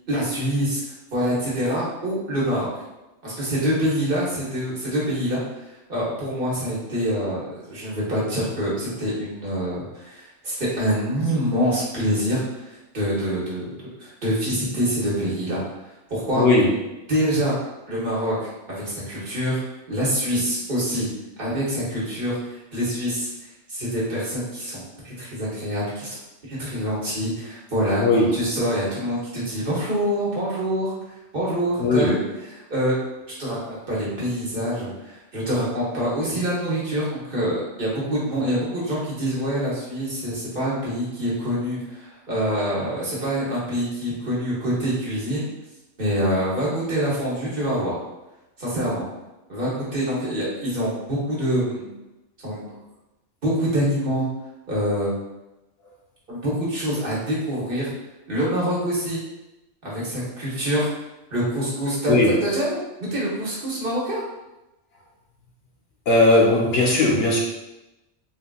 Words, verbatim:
la Suisse, voilà, et cetera, ou le Maroc. Parce que ces deux pays-là, ces deux, ces deux pays-là, euh, pour moi, ça a été, euh, je ne vais pas dire que c'était une, euh, c'était un immense plaisir de, de, de, de, de visiter ces deux pays-là. Pourquoi? Oui, Déjà, le Maroc avec sa culture, la Suisse aussi avec sa culture. Les Suisses, c'est des personnes qui sont très très agréables, qui sont très très gentilles. Voilà, quand oui, tu sors, il y a tout le monde qui te dit bonjour, bonjour, bonjour. T'as vu? oui, Euh, je te raconte pas les paysages, je te raconte pas aussi la nourriture. Donc, euh, il y a beaucoup de monde, il y a beaucoup de gens qui disent ouais, la Suisse, c'est c'est pas un pays qui est connu, euh, c'est pas un pays qui est connu côté cuisine, mais euh, va goûter la fondue, tu vas voir. Sincèrement, va goûter. Donc, il y a- ils ont beaucoup de, ils ont beaucoup d'aliments. euh, Beaucoup de choses à découvrir. Le Maroc aussi, avec sa culture, le couscous. T'as t'as- t'as oui. déjà goûté le couscous marocain? Euh, bien sûr, bien sûr.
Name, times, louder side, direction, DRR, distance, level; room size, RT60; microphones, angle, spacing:
voice 1, 0.1-0.8 1.1-2.7 3.2-5.4 5.9-13.7 14.0-15.6 16.1-16.5 17.1-17.6 17.9-19.6 19.9-21.1 21.4-23.3 23.7-26.2 26.5-33.0 33.4-45.5 46.0-48.0 48.6-49.1 49.5-51.9 52.4-52.6 53.4-54.3 54.7-55.2 56.3-57.9 58.3-59.2 59.8-60.9 61.3-64.2, equal, 50° right, -7 dB, 1.1 m, -25 dB
voice 2, 16.4-16.7 28.0-28.3 31.8-32.1 62.1-62.3 66.1-67.4, left 2 dB, 65° left, -3 dB, 0.7 m, -17 dB
3.5 x 2.4 x 2.3 m, 0.98 s
omnidirectional pair, 1.2 m